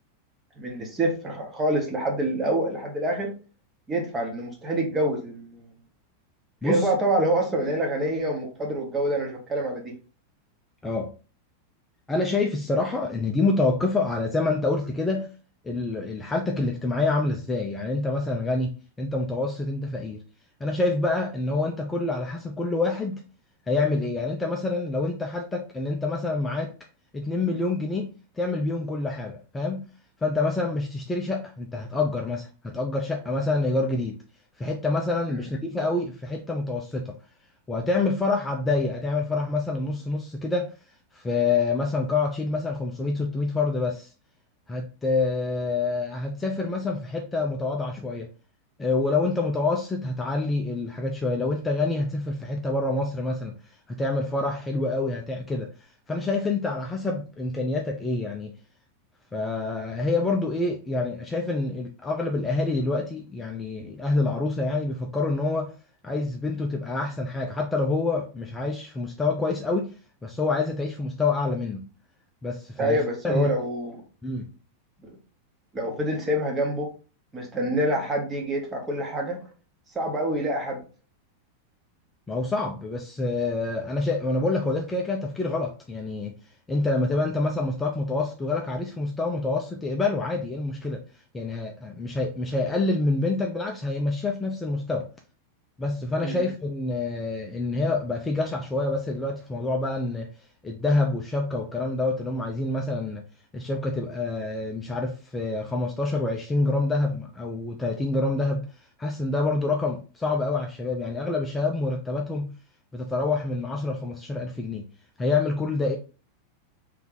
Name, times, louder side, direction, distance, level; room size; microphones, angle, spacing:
voice 1, 0.6-3.3 3.9-5.6 6.6-9.9 35.3-35.5 72.8-74.0 75.0-75.1 75.7-76.9 77.3-79.4 79.9-80.8 96.2-96.4, right 1 dB, 20° right, 1.4 m, -26 dB
voice 2, 6.6-6.9 10.8-11.1 12.1-15.3 15.6-20.2 20.6-23.2 23.7-26.7 27.1-29.9 30.2-34.2 34.6-37.2 37.7-40.7 41.1-44.1 44.7-48.3 48.8-53.5 53.9-55.7 56.1-58.5 59.3-65.7 66.0-69.9 70.2-71.9 72.4-73.6 74.2-74.5 82.3-86.3 86.7-95.1 95.8-100.3 100.6-103.2 103.5-112.5 112.9-114.9 115.2-116.0, left 3 dB, 15° left, 0.5 m, -27 dB
3.4 x 3.2 x 3.8 m
figure-of-eight pair, 90°, 0 cm